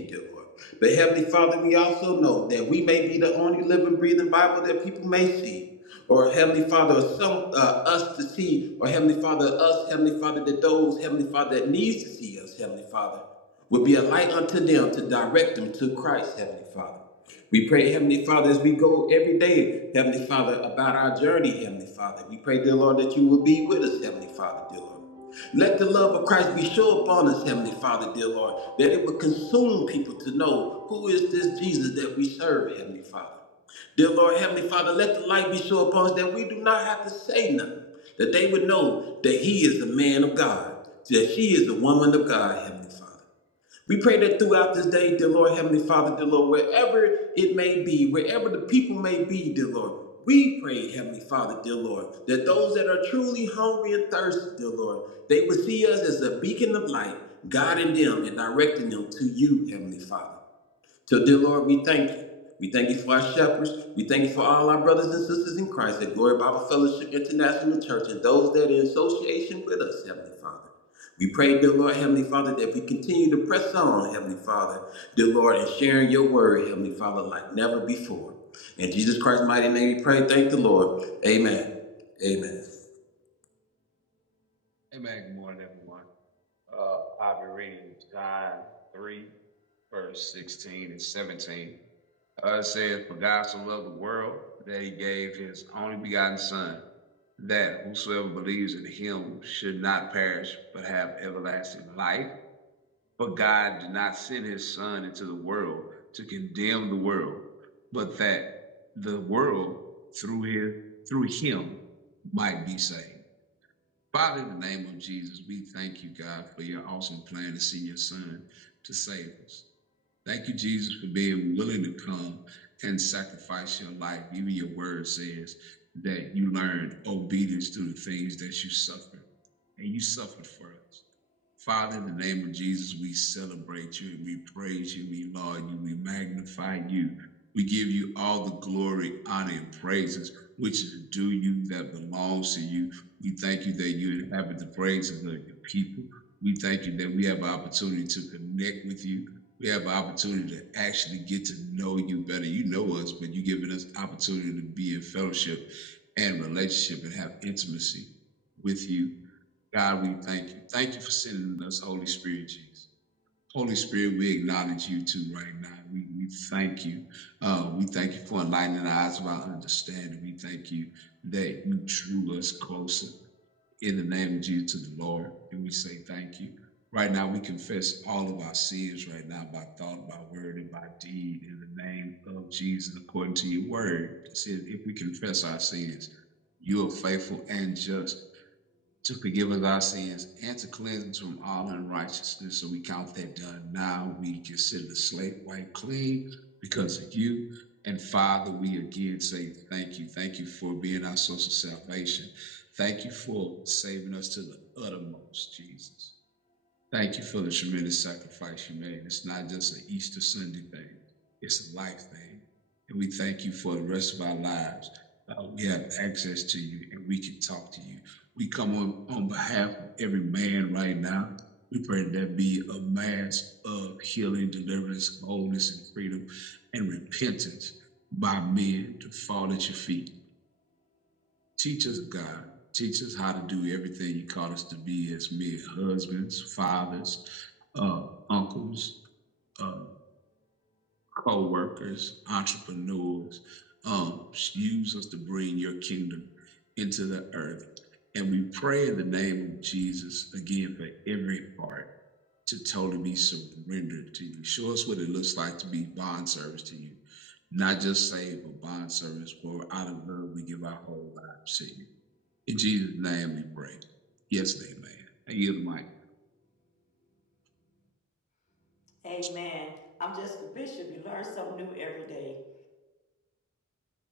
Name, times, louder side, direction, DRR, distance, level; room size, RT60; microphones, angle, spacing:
voice 1, 0.0-5.6 5.9-13.2 13.7-16.9 17.3-25.0 25.3-30.6 30.9-33.3 33.7-37.7 38.2-39.0 39.2-40.7 41.0-43.2 43.9-47.1 47.4-49.9 50.2-55.0 55.3-57.1 57.4-60.3 61.1-62.1 62.6-70.6 71.2-81.7 82.2-82.6, left 2 dB, 60° left, 6 dB, 1.1 m, -23 dB
sound 1, 22.8-31.7, right 2 dB, 20° right, 1.3 m, -44 dB
voice 2, 84.9-86.0 86.7-88.6 88.9-89.3 89.9-91.7 92.4-94.4 94.7-96.8 97.4-102.3 103.2-105.8 106.1-107.4 107.9-108.4 109.0-109.8 110.1-110.7 111.1-111.8 112.3-113.2 114.1-119.6 120.3-129.2 129.8-131.0 131.6-137.3 137.5-149.2 149.6-158.1 158.6-159.1 159.7-162.9 163.5-173.1 173.8-176.5 176.9-186.1 186.6-188.4 189.0-196.2 196.7-206.1 206.9-211.0 211.4-212.4 212.9-215.0 215.4-221.3 221.7-227.7 228.1-230.1 231.6-238.9 239.6-239.9 241.1-246.3 246.8-247.6 248.1-251.8 252.5-261.8 262.5-263.8 264.3-265.8, right 4 dB, 65° right, 10 dB, 0.8 m, -31 dB
voice 3, 269.0-269.7 270.0-272.4, left 2 dB, 35° left, 1 dB, 2.1 m, -37 dB
12.5 x 6.6 x 5.5 m, 1.2 s
head